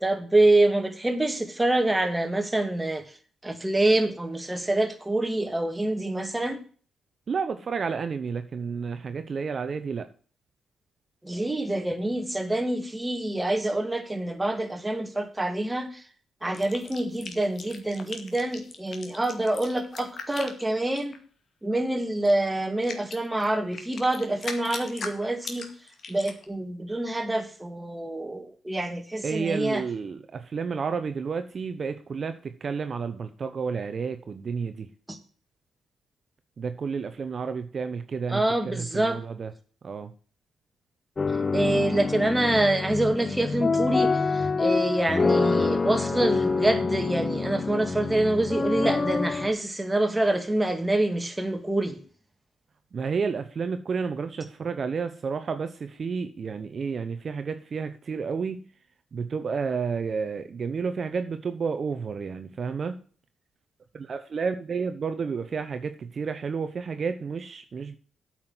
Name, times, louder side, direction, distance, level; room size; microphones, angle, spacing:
voice 1, 0.0-3.0 3.4-6.6 11.2-16.0 16.4-21.1 21.6-25.7 26.1-29.8 35.1-35.2 38.3-39.2 41.5-52.0, right 1 dB, 15° right, 2.0 m, -26 dB
voice 2, 7.3-10.1 29.2-34.9 36.6-39.5 39.8-40.1 52.9-58.7 59.1-63.0 63.9-68.0, right 5 dB, 50° right, 0.8 m, -31 dB
sound 1, 16.5-21.2 22.3-22.4 22.8-26.4, left 4 dB, 55° left, 2.1 m, -39 dB
sound 2, 41.2-49.5, left 4 dB, 35° left, 0.8 m, -26 dB
8.7 x 5.9 x 7.8 m
cardioid pair, 70°, 0 cm